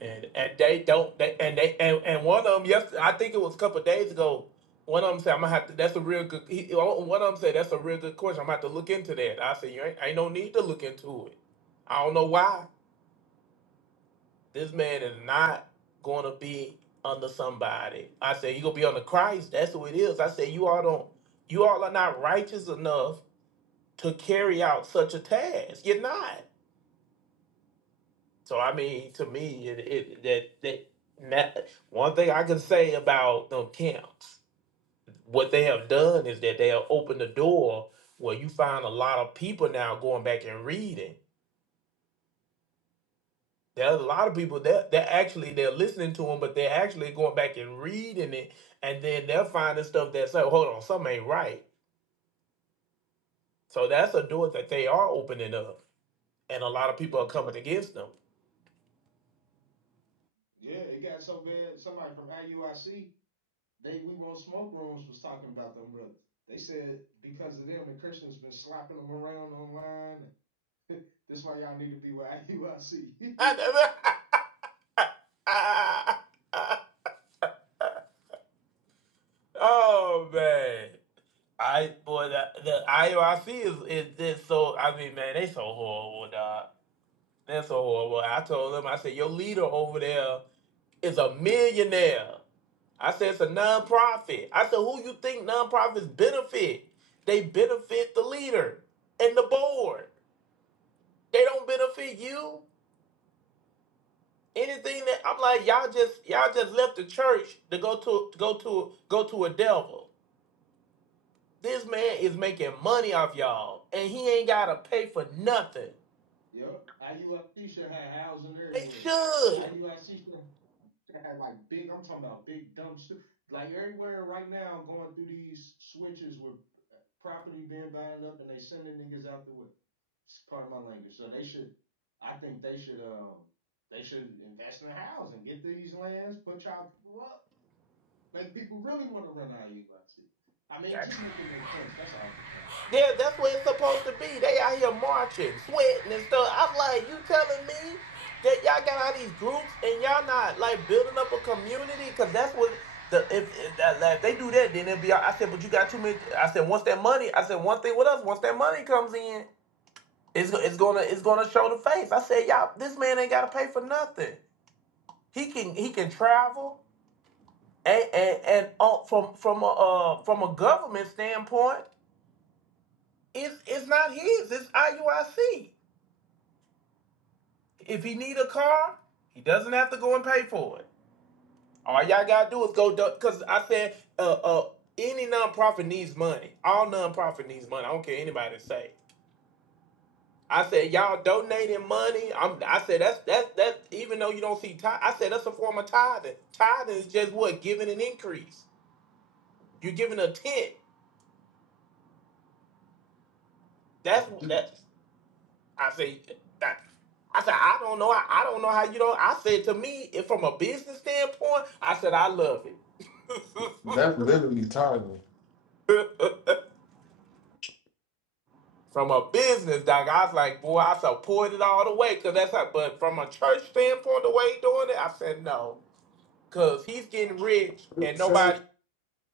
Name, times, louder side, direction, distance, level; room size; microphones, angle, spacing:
voice 1, 0.0-4.4 4.9-11.3 11.9-12.7 14.5-15.6 16.0-16.7 17.0-21.0 21.5-23.1 24.0-26.4 28.5-30.8 31.2-31.6 31.9-34.3 35.3-37.8 38.2-41.1 43.8-48.5 48.8-51.6 53.7-55.7 56.5-58.1 73.4-74.4 75.0-75.1 75.5-76.1 76.5-76.8 77.8-78.0 79.5-80.9 81.6-86.7 87.5-90.4 91.0-92.4 93.0-96.8 97.3-98.7 99.2-100.1 101.3-102.6 104.6-110.0 111.6-115.9 118.7-119.7 140.9-141.0 142.9-148.0 148.4-152.8 153.1-159.4 160.3-164.4 165.4-166.7 167.8-171.8 173.3-175.6 177.9-178.9 179.5-180.8 181.9-183.9 184.2-184.6 185.0-188.9 190.5-196.3 196.6-198.4 199.8-200.7 204.0-204.6 205.8-206.2 206.6-206.7 207.3-214.0 215.9-216.6 218.9-225.8 226.5-227.7 228.0-228.6, right 7 dB, 30° right, 0.7 m, -26 dB
voice 2, 60.6-63.0 63.8-66.1 66.5-70.3 70.9-73.7 116.5-119.1 119.5-120.5 121.2-126.6 126.9-129.7 130.3-131.7 132.2-133.5 133.9-137.4 138.3-140.0 140.7-142.6 227.2-227.5, right 3 dB, 75° right, 1.0 m, -40 dB
sound 1, 141.1-156.5, right 4 dB, 55° right, 1.2 m, -43 dB
voice 3, 213.8-215.2 228.0-228.6, left 5 dB, 30° left, 0.7 m, -26 dB
5.6 x 3.0 x 2.9 m
figure-of-eight pair, 90°, 0 cm